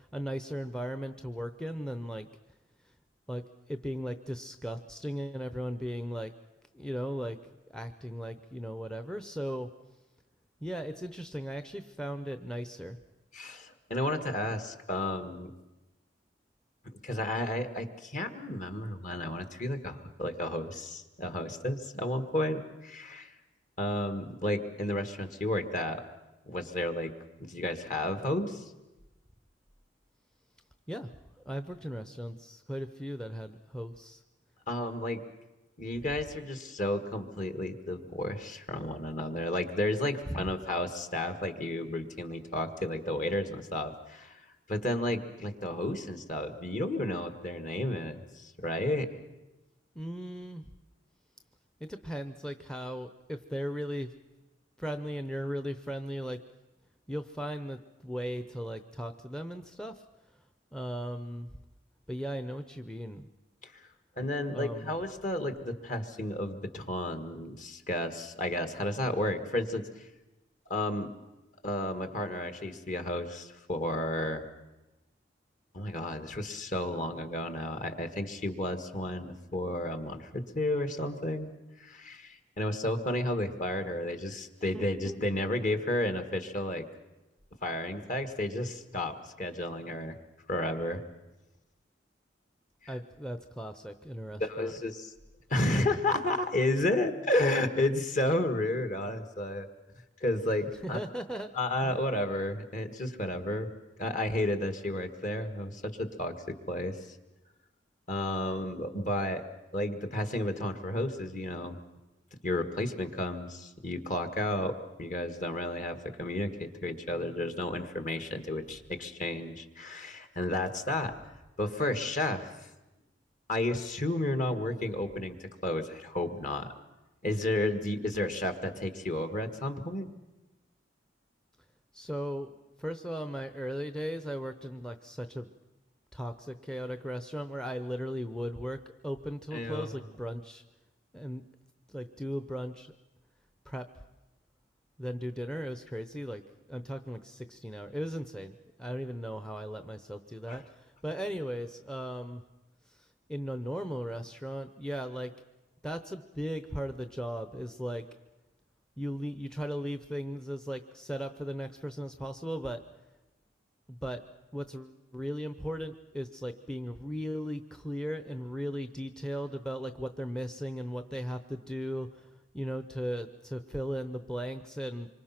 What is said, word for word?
a nicer environment to work in than like like it being like disgusting and everyone being like, you know, like acting like, you know, whatever. So yeah, it's interesting. I actually found it nicer. And I wanted to ask, um, because I, I I can't remember when I wanted to be like a like a host a hostess at one point. Um, like in the restaurants you worked at, was there like did you guys have hosts? Yeah, I've worked in restaurants, quite a few that had hosts. Um, like you guys are just so completely divorced from one another. Like there's like front of house staff like you routinely talk to like the waiters and stuff. But then like like the hosts and stuff, you don't even know what their name is, right? Mm, it depends, like how if they're really friendly and you're really friendly, like you'll find the way to like talk to them and stuff. Um, but yeah, I know what you mean. And then like Um, how is the like the passing of batons, guess I guess. How does that work? For instance, um uh my partner actually used to be a host for oh my God, this was so long ago now. I, I think she was one for a month or two or something. And it was so funny how they fired her. They just they they just they never gave her an official like firing text. They just stopped scheduling her forever. I that's classic in a That was restaurant. just is it? It's so rude, honestly. Because like I, I, whatever. It's just whatever. I, I hated that she worked there. It was such a toxic place. Um, but like the passing of a baton for hosts is, you know, your replacement comes, you clock out, you guys don't really have to communicate to each other. There's no information to ex- exchange. And that's that. But for a chef, I assume you're not working opening to close. I'd hope not. Is there do you- is there a chef that takes you over at some point? So first of all, in my early days, I worked in like such a toxic, chaotic restaurant where I literally would work open till close, like brunch, and like do a brunch, prep, then do dinner. It was crazy. Like I'm talking like sixteen hours. It was insane. I don't even know how I let myself do that. But anyways, um, in a normal restaurant, yeah, like that's a big part of the job is like you le- you try to leave things as like set up for the next person as possible, but but what's really important is like being really clear and really detailed about like what they're missing and what they have to do, you know, to to fill in the blanks and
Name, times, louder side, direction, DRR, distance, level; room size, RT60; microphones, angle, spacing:
voice 1, 0.0-2.3 3.3-6.3 6.7-7.4 7.7-9.7 10.6-13.0 30.9-31.1 31.5-34.2 40.3-40.4 49.9-50.7 51.8-54.1 54.8-56.4 57.1-60.0 60.7-61.5 62.1-63.3 64.5-64.9 84.7-85.2 92.9-94.7 100.8-101.5 101.8-102.0 131.9-135.5 136.1-140.6 141.1-141.4 141.9-142.9 143.7-143.9 145.0-146.4 146.7-152.4 153.3-155.3 155.8-158.1 159.0-162.8 163.9-164.2 164.5-172.3 172.5-175.1, equal, 5° left, 8 dB, 0.7 m, -37 dB
voice 2, 13.3-15.5 17.0-23.3 23.8-26.0 26.5-27.1 27.4-28.6 34.7-35.2 35.8-44.4 44.7-49.1 63.6-63.8 64.2-70.1 70.7-71.1 71.6-74.5 75.7-81.5 81.8-86.8 87.6-90.2 90.5-91.0 94.4-95.1 95.5-99.7 100.2-101.0 101.5-103.7 104.0-107.0 108.1-109.5 109.7-111.8 112.3-121.1 121.6-122.5 123.5-126.7 127.2-130.1 139.5-139.9 150.5-150.6, left 1 dB, 45° left, 8 dB, 1.7 m, -32 dB
26.0 x 24.5 x 5.9 m, 1.0 s
head